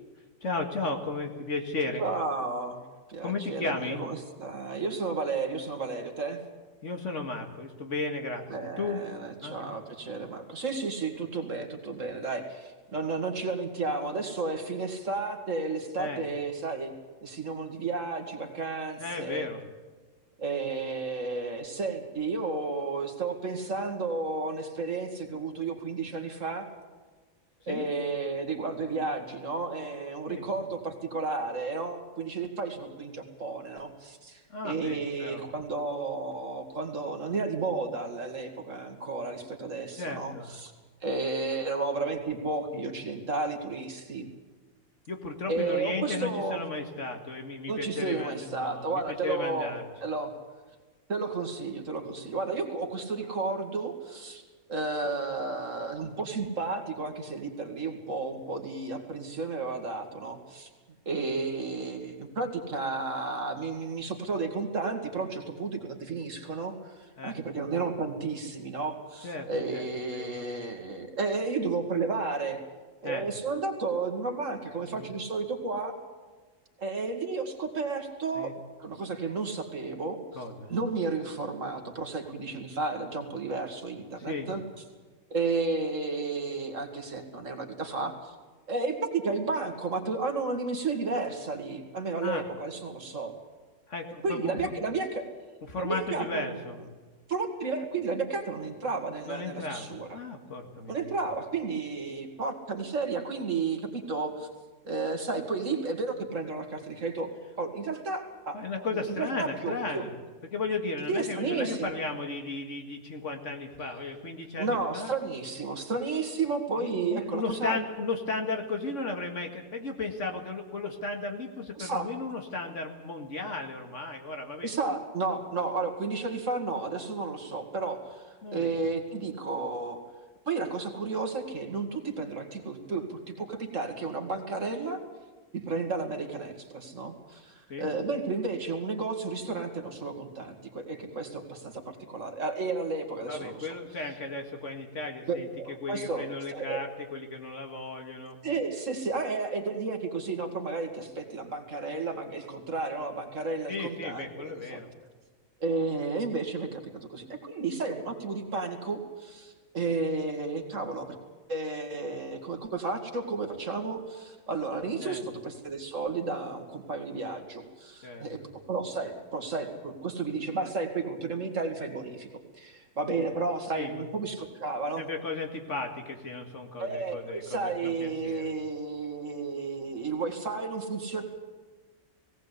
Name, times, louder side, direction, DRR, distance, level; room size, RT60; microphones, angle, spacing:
voice 1, 0.4-2.0 3.2-4.1 6.8-9.0 9.4-9.8 16.0-16.3 19.0-19.6 27.7-27.9 30.3-30.4 34.5-35.5 40.0-40.5 45.1-49.9 67.2-67.4 69.2-70.5 73.0-73.3 74.9-75.1 78.3-78.6 80.4-80.7 84.2-84.5 92.2-92.4 93.9-94.6 95.6-96.8 99.3-101.2 108.5-110.1 110.5-115.1 116.7-124.7 128.4-128.8 137.7-137.9 143.3-145.5 145.8-148.4 153.7-154.9 165.0-165.2 168.0-168.5 173.7-174.0 175.0-178.5, left 3 dB, 55° left, 4 dB, 2.2 m, -35 dB
voice 2, 2.0-2.8 3.1-6.4 8.5-16.9 17.2-19.4 20.4-26.7 27.7-40.7 41.0-44.3 45.5-46.6 47.7-49.7 50.0-50.3 51.1-54.4 54.7-60.7 61.1-66.7 67.2-72.6 73.0-75.9 76.8-78.5 78.8-80.2 80.7-84.6 85.3-88.3 88.7-93.3 94.2-95.3 95.8-96.6 97.3-100.2 100.9-104.5 104.8-107.3 107.6-108.9 109.2-110.1 111.1-111.9 114.6-117.8 121.8-122.1 124.6-128.2 128.5-130.0 130.5-135.0 135.5-141.8 142.1-143.7 145.3-146.2 146.5-146.8 148.4-154.8 155.6-161.2 161.5-168.4 168.7-172.3 172.5-175.0 176.8-181.2, right 4 dB, 60° right, 5 dB, 2.5 m, -32 dB
18.0 x 18.0 x 8.3 m, 1.3 s
omnidirectional pair, 1.5 m